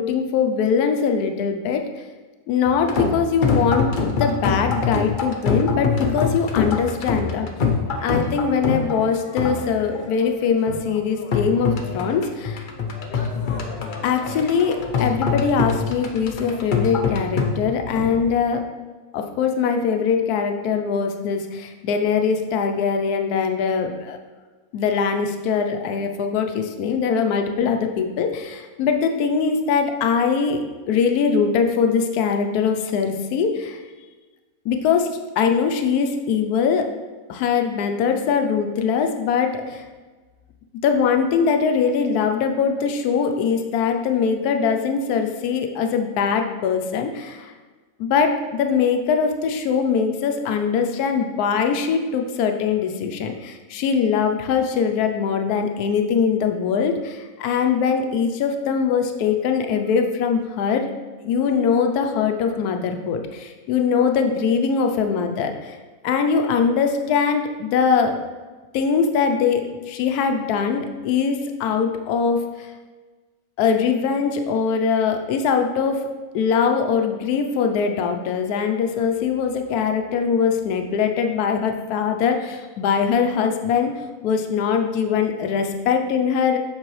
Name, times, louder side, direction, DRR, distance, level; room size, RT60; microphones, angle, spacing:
voice 1, 0.0-1.8 2.5-3.9 4.2-7.5 8.0-12.7 14.0-18.6 19.1-24.2 24.7-33.8 34.6-36.9 37.3-39.8 40.8-47.5 48.0-60.9 61.2-65.8 66.0-68.2 68.7-72.7 73.6-76.0 76.3-86.6, left 6 dB, 80° left, 5 dB, 1.1 m, -22 dB
sound 1, 2.7-18.4, left 5 dB, 55° left, 0.5 m, -25 dB
7.4 x 4.6 x 3.1 m, 1.3 s
omnidirectional pair, 1.6 m